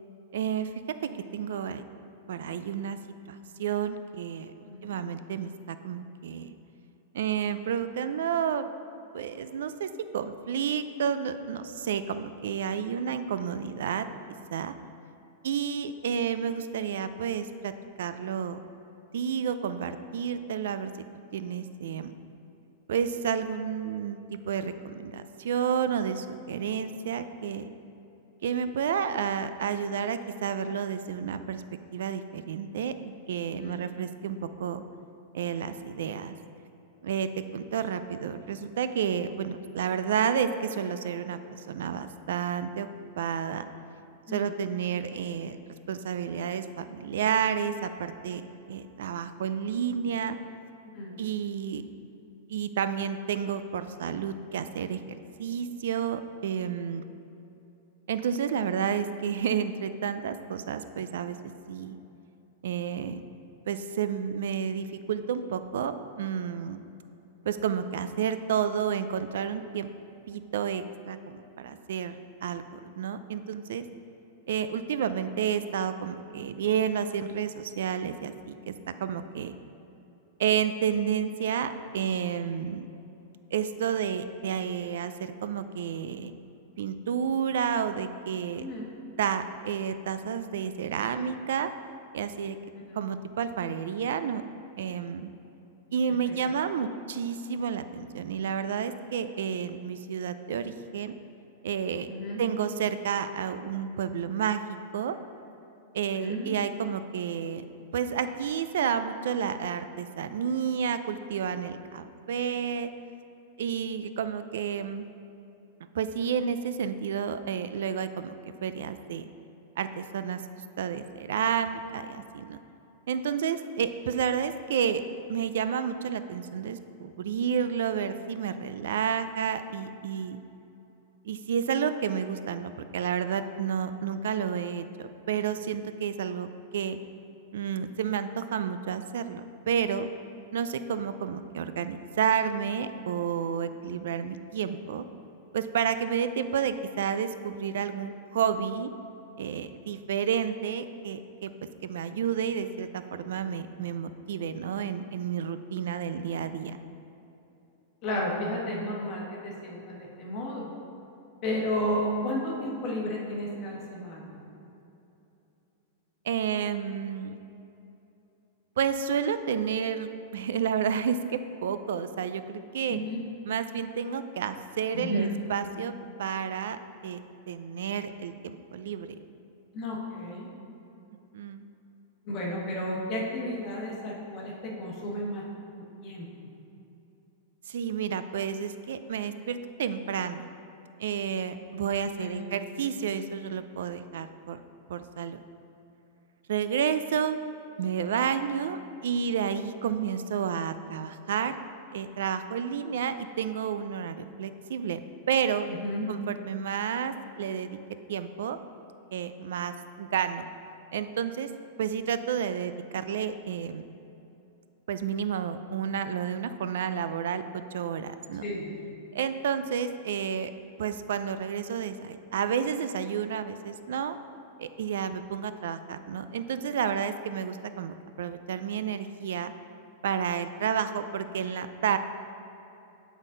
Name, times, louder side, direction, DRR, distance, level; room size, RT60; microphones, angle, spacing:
voice 1, 0.3-0.7 1.3-1.8 2.3-3.0 3.3-4.5 4.8-6.5 7.1-8.7 9.1-14.1 14.5-14.7 15.4-17.7 18.0-18.6 19.1-20.9 21.3-22.1 22.9-27.7 28.4-31.6 31.9-34.8 35.3-36.3 37.0-42.9 43.2-43.7 44.3-45.6 45.9-50.4 51.2-51.8 52.5-55.0 55.4-57.0 58.1-62.0 62.6-63.2 63.7-66.8 67.4-69.9 70.3-73.8 74.5-78.7 79.0-79.5 80.4-82.9 83.5-86.3 86.8-88.7 89.2-91.7 92.1-92.6 92.9-94.4 94.8-95.3 95.9-101.1 101.6-102.1 102.4-105.2 105.9-107.6 107.9-112.9 113.6-115.1 115.9-118.3 118.6-119.3 119.8-120.4 120.8-122.6 123.1-125.0 125.3-130.4 131.2-136.5 136.7-137.0 137.5-140.1 140.5-145.0 145.5-148.9 149.4-151.5 151.8-156.8 166.3-167.4 168.8-173.0 173.5-177.2 177.5-179.2 181.1-181.7 187.7-190.5 191.0-194.6 194.9-195.4 196.5-197.4 197.8-201.6 201.9-205.0 205.3-205.7 206.1-207.8 208.1-208.6 209.1-210.5 210.9-211.5 211.8-213.9 214.9-218.4 219.1-220.5 220.8-224.2 224.6-229.5 230.0-232.0, right 8 dB, 80° right, 11 dB, 0.3 m, -30 dB
voice 2, 88.6-88.9 91.0-91.2 92.7-92.8 96.2-96.5 102.1-102.4 106.1-106.6 158.0-160.7 161.4-164.4 172.9-173.3 174.9-175.4 179.7-180.6 182.2-185.4 185.7-186.5 192.2-192.5 205.7-206.0 218.4-218.7, equal, 35° left, -3 dB, 1.4 m, -33 dB
9.1 x 4.0 x 3.8 m, 2.9 s
supercardioid pair, 160°, 0 cm